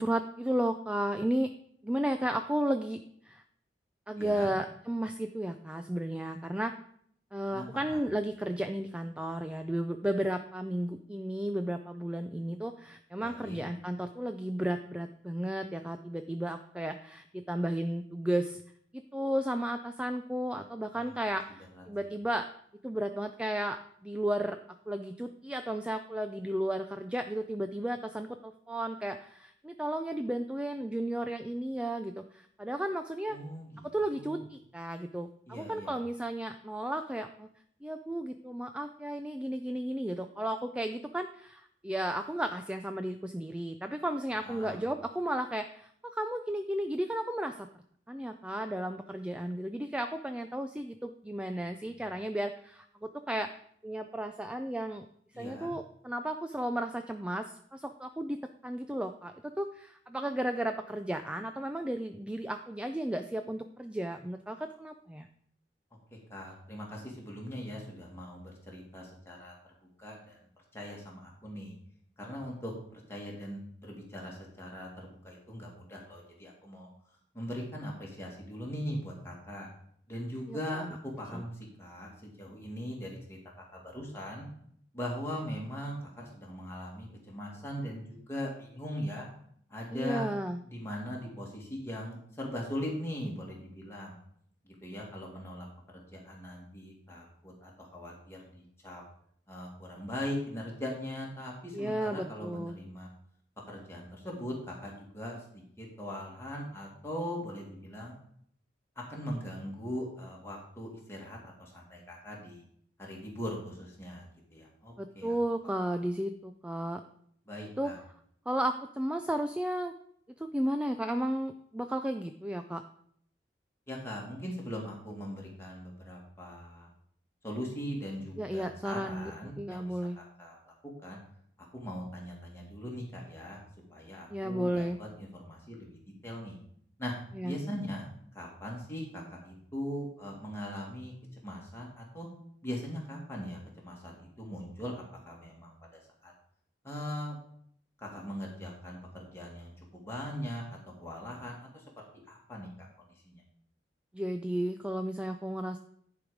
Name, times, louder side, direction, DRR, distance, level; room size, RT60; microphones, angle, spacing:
voice 1, 0.0-1.5 1.8-3.0 3.2-3.4 4.1-6.7 7.3-18.6 19.1-22.4 22.8-24.6 24.9-33.4 33.9-37.5 37.8-47.7 48.1-55.0 55.4-58.4 58.6-65.3 80.5-80.9 81.3-81.4 89.9-90.6 101.7-102.8 115.0-117.0 117.8-117.9 118.5-119.9 120.4-122.8 128.4-130.2 134.3-135.0 137.3-137.6 154.1-155.8, right 1 dB, 5° right, 7 dB, 0.3 m, -34 dB
voice 2, 4.2-4.5 7.5-8.0 13.2-13.6 21.0-21.2 21.8-21.9 33.3-34.4 35.5-35.9 44.4-44.8 55.3-55.7 66.3-69.5 70.0-70.4 70.7-71.7 72.2-76.9 77.3-79.7 80.1-83.4 83.7-84.5 84.9-89.3 89.7-90.3 90.6-94.2 94.6-95.7 95.9-99.0 99.5-103.1 103.7-108.1 109.0-112.6 113.0-115.4 117.5-118.0 123.9-126.9 127.4-129.9 130.2-130.6 131.0-131.2 131.7-133.6 133.9-136.6 137.0-137.1 137.4-138.1 138.3-141.1 141.4-142.3 142.6-143.6 143.8-146.3 146.8-147.4 148.0-151.7 152.0-152.9 153.2-153.4, equal, 15° left, -3 dB, 2.2 m, -40 dB
10.5 x 4.8 x 5.1 m, 0.65 s
head